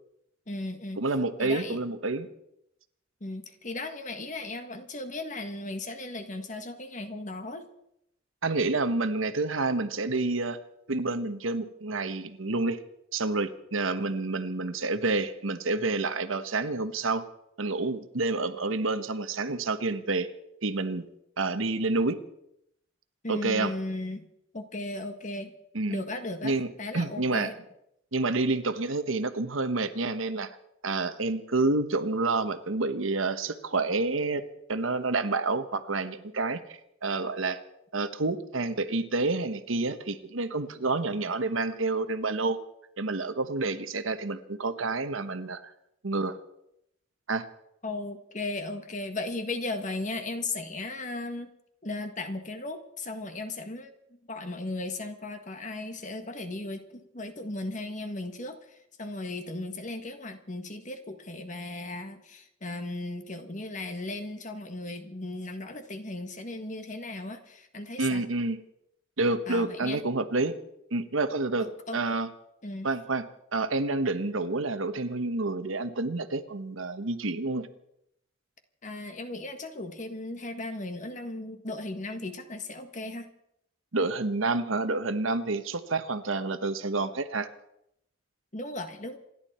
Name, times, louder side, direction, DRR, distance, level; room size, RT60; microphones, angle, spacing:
voice 1, 0.5-1.0 1.4-1.8 3.2-7.7 23.2-24.3 24.5-25.5 25.9-27.6 47.8-51.5 51.8-53.9 54.3-68.2 69.5-70.0 71.6-72.0 72.6-72.9 78.8-83.3 88.5-89.2, left 2 dB, 40° left, 7 dB, 1.5 m, -36 dB
voice 2, 1.0-2.3 8.4-10.6 10.9-12.8 13.1-17.2 17.6-20.3 20.6-21.0 21.4-22.2 23.3-23.7 25.7-26.0 26.4-26.7 26.9-27.5 28.1-30.5 30.8-34.4 34.7-36.6 37.0-37.6 37.9-42.6 43.0-45.7 46.0-46.3 47.3-47.5 68.0-68.6 69.2-70.5 70.9-71.7 71.9-72.3 72.8-73.3 73.5-77.7 83.9-87.5, right 3 dB, 85° right, 10 dB, 1.2 m, -28 dB
27.5 x 11.5 x 4.4 m, 0.79 s
head